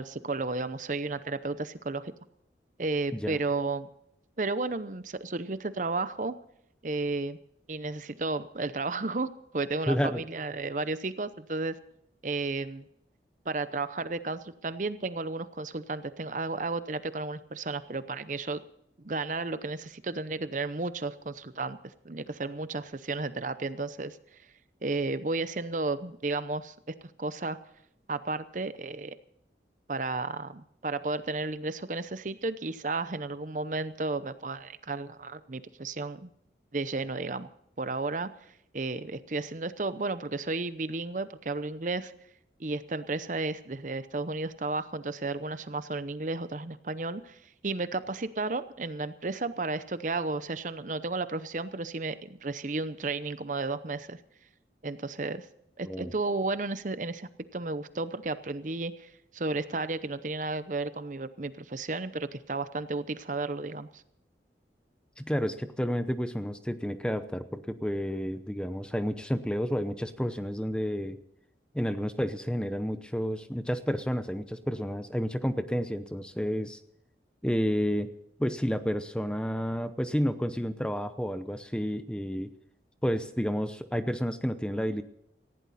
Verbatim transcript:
psicólogo, digamos, soy una terapeuta psicológica. Eh, Ya. pero, pero bueno, mm, su- surgió este trabajo eh, y necesito el trabajo porque tengo una Claro. familia de varios hijos, entonces eh, para trabajar de counselor también tengo algunos consultantes, tengo, hago, hago terapia con algunas personas, pero para que yo ganara lo que necesito tendría que tener muchos consultantes, tendría que hacer muchas sesiones de terapia, entonces eh, voy haciendo, digamos, estas cosas aparte eh, para, para poder tener el ingreso que necesito y quizás en algún momento me pueda dedicar a mi profesión de lleno, digamos. Por ahora eh, estoy haciendo esto, bueno, porque soy bilingüe, porque hablo inglés y esta empresa es desde Estados Unidos hasta abajo, entonces algunas llamadas son en inglés, otras en español. Y me capacitaron en la empresa para esto que hago. O sea, yo no, no tengo la profesión, pero sí me recibí un training como de dos meses. Entonces, est- Oh, estuvo bueno en ese, en ese aspecto, me gustó porque aprendí sobre esta área que no tenía nada que ver con mi, mi profesión, pero que está bastante útil saberlo, digamos. sí, claro, es que actualmente pues uno se tiene que adaptar porque pues digamos hay muchos empleos o hay muchas profesiones donde en algunos países se generan muchos, muchas personas, hay muchas personas, hay mucha competencia, entonces eh, pues si la persona pues si no consigue un trabajo o algo así, y, pues digamos hay personas que no tienen la habilidad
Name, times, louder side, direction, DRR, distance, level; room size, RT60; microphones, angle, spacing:
voice 1, 0.0-2.1 2.8-3.9 4.4-6.4 6.8-7.4 7.7-11.8 12.2-12.8 13.5-18.6 19.0-21.8 22.0-24.4 24.8-26.7 27.2-27.6 28.1-29.1 29.9-36.3 36.7-37.5 37.8-38.3 38.7-42.1 42.6-54.2 54.8-55.5 55.8-64.0, right 3 dB, 45° right, 13 dB, 0.7 m, -33 dB
voice 2, 9.9-10.2 55.8-56.1 65.2-71.2 71.7-76.8 77.4-78.1 78.4-82.5 83.0-85.0, equal, 5° left, 10 dB, 0.7 m, -30 dB
19.0 x 15.5 x 4.2 m, 0.75 s
head